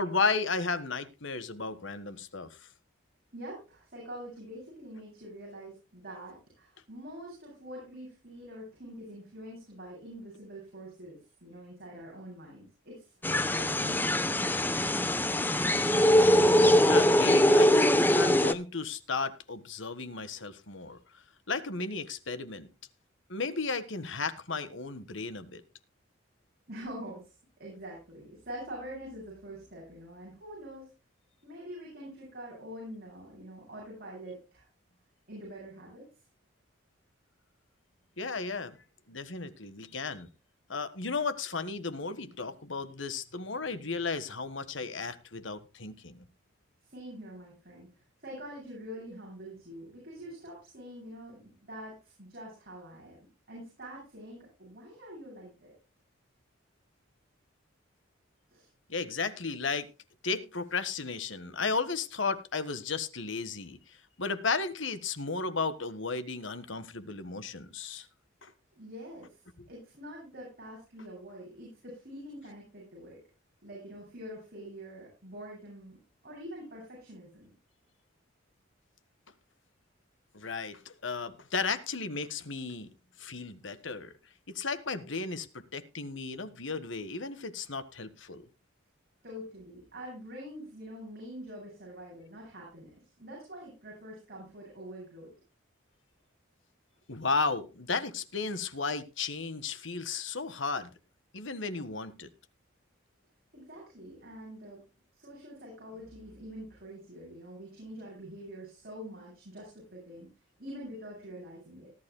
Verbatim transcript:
Why I have nightmares about random stuff. Yep, psychology basically makes you realize that most of what we feel or think is influenced by invisible forces, you know, inside our own minds. It's Exactly. I think I'm going to start observing myself more, like a mini experiment. Maybe I can hack my own brain a bit. oh, s- exactly. Self awareness is the first step, you know, and who knows, maybe we can trick our own, uh, you know, autopilot into better habits. Yeah, yeah, definitely, we can. Uh, you know what's funny? The more we talk about this, the more I realize how much I act without thinking. Same here, my friend. Psychology really humbles you because you stop saying, you know, that's just how I am, and start saying, why are you like this? Yeah, exactly. Like, take procrastination. I always thought I was just lazy, but apparently it's more about avoiding uncomfortable emotions. Yes, it's not the task we avoid, it's the feeling connected to it. Like, you know, fear of failure, boredom, or even perfectionism. Right. Uh, that actually makes me feel better. It's like my brain is protecting me in a weird way, even if it's not helpful. Totally. Our brain's, you know, main job is survival, not happiness. That's why it prefers comfort over growth. Wow, that explains why change feels so hard, even when you want it. Exactly. And uh, social psychology is even crazier. You know, we change our behavior so much just to fit in, even without realizing it.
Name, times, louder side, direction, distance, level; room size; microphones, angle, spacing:
voice 1, 0.0-2.6 16.8-21.0 21.5-22.7 23.3-25.6 38.2-38.8 39.1-40.3 40.7-46.2 58.9-59.9 60.2-63.8 64.2-68.1 68.4-68.5 69.6-69.7 80.3-82.9 83.2-84.1 84.5-88.4 97.1-100.9 101.3-102.3, left 4 dB, 70° left, 1.5 m, -34 dB
voice 2, 3.3-16.1 26.7-27.3 27.6-30.9 31.4-34.7 35.3-36.1 46.9-47.9 48.2-53.2 53.5-55.7 58.5-58.7 68.8-69.4 69.7-73.2 73.6-76.0 76.2-77.5 89.2-92.9 93.2-95.3 103.5-104.8 105.2-110.3 110.6-111.9, equal, 50° right, 7.8 m, -45 dB
sound 1, 13.2-18.5, left 1 dB, 10° left, 0.8 m, -22 dB
19.0 x 11.5 x 2.2 m
head